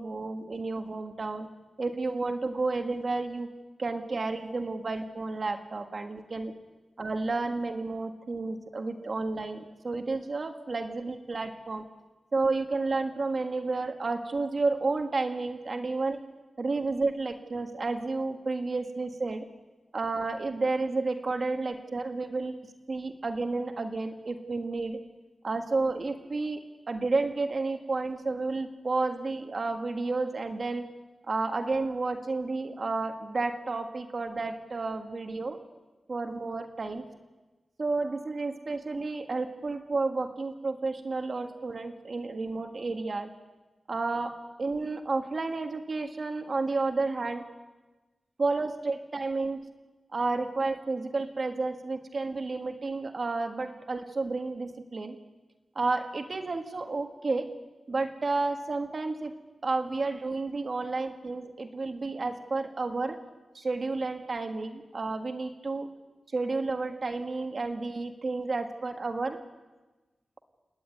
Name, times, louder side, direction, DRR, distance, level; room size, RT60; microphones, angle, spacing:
voice 1, 0.0-1.5 1.8-3.5 3.8-6.5 7.0-11.8 12.3-16.2 16.6-19.4 19.9-22.6 22.9-25.0 25.4-26.6 26.9-30.9 31.3-35.6 36.1-37.0 37.8-43.3 43.9-44.3 44.6-47.4 48.4-49.6 50.1-55.2 55.7-57.5 57.9-59.3 59.6-63.2 63.5-65.9 66.3-69.4, right 3 dB, 50° right, 5 dB, 1.5 m, -31 dB
28.5 x 10.5 x 9.3 m, 1.2 s
wide cardioid pair, 100°, 0 cm